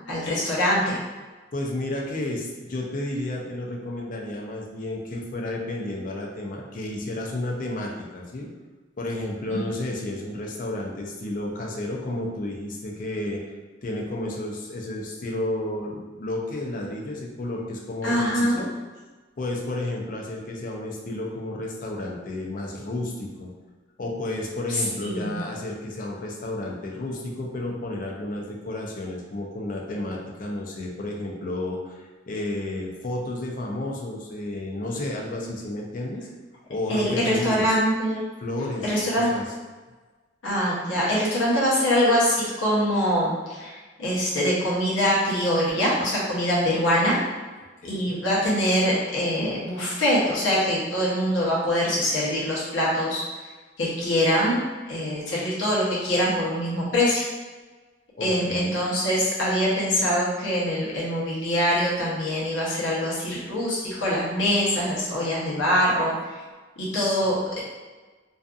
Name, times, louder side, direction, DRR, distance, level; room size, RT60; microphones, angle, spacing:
voice 1, 0.1-1.0 9.5-9.6 18.0-18.6 24.7-25.4 36.9-38.2 38.8-39.4 40.4-43.7 44.0-47.2 47.8-53.2 53.8-54.6 54.9-57.2 58.2-66.4 66.8-67.6, equal, 90° left, -6 dB, 0.8 m, -24 dB
voice 2, 1.5-8.5 9.0-13.4 13.8-18.7 19.4-23.5 24.0-36.3 36.7-37.7 38.4-39.4 47.8-48.1 58.1-58.8 67.0-67.2, left 1 dB, 45° left, -1 dB, 0.4 m, -32 dB
2.6 x 2.4 x 2.4 m, 1.3 s
head